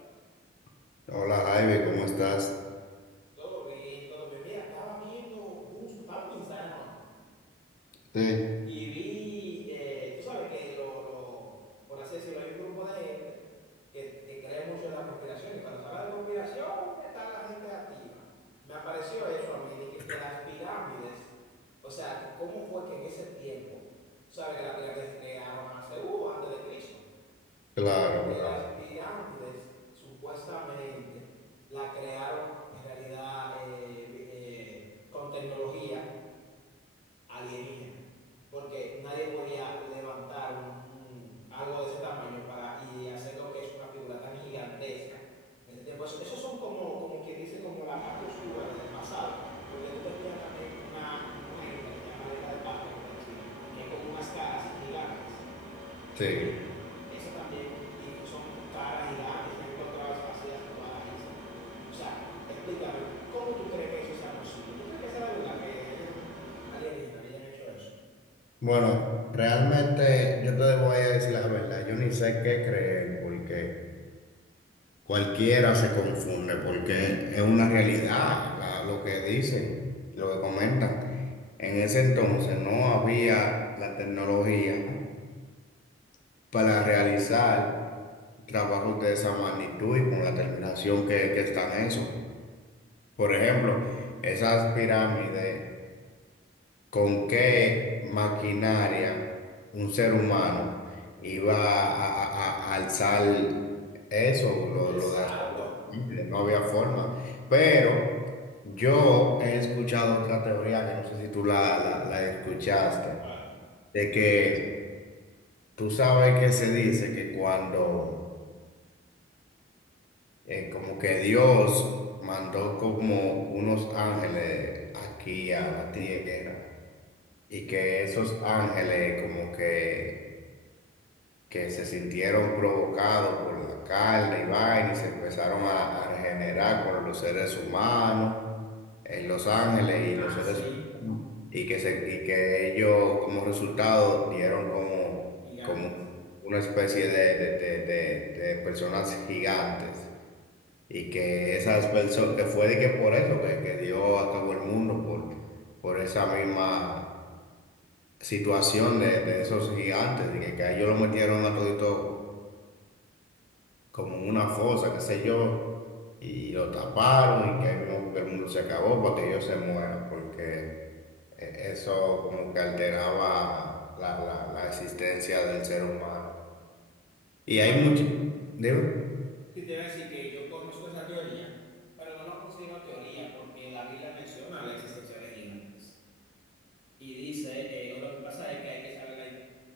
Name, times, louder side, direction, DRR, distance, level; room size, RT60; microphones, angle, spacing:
voice 1, 1.1-2.5 8.1-8.4 27.8-28.5 56.2-56.5 68.6-69.0 69.3-73.7 75.1-79.8 80.1-81.2 81.6-85.0 86.5-87.7 88.5-92.1 93.2-95.6 96.9-99.2 99.7-100.7 101.2-103.5 104.1-105.3 105.9-108.0 108.6-113.2 113.9-114.6 115.8-118.2 120.5-121.8 122.2-126.6 127.5-130.1 131.5-138.4 139.1-140.6 141.0-141.2 141.5-145.2 145.6-145.9 146.4-150.0 150.9-155.3 155.8-157.0 158.2-162.1 163.9-165.6 166.2-170.7 171.4-176.3 177.5-178.1 178.6-178.9, left 2 dB, 45° left, 4 dB, 0.3 m, -26 dB
voice 2, 3.4-6.9 8.6-11.5 11.9-13.4 13.9-18.2 18.6-21.3 21.8-23.8 24.3-27.0 27.9-29.6 29.9-31.2 31.7-34.8 35.1-36.1 37.3-38.0 38.5-45.2 45.7-49.4 49.7-55.4 56.2-56.6 57.1-61.4 61.9-62.2 62.5-66.4 66.7-67.9 104.8-105.7 113.2-113.4 127.6-127.8 140.1-140.8 145.4-145.8 177.6-177.9 179.5-181.5 182.0-185.9 187.0-189.3, right 1 dB, 30° left, -5 dB, 0.7 m, -39 dB
sound 1, 47.9-66.8, equal, 45° right, 0.9 m, -44 dB
4.7 x 2.4 x 2.6 m, 1.5 s
head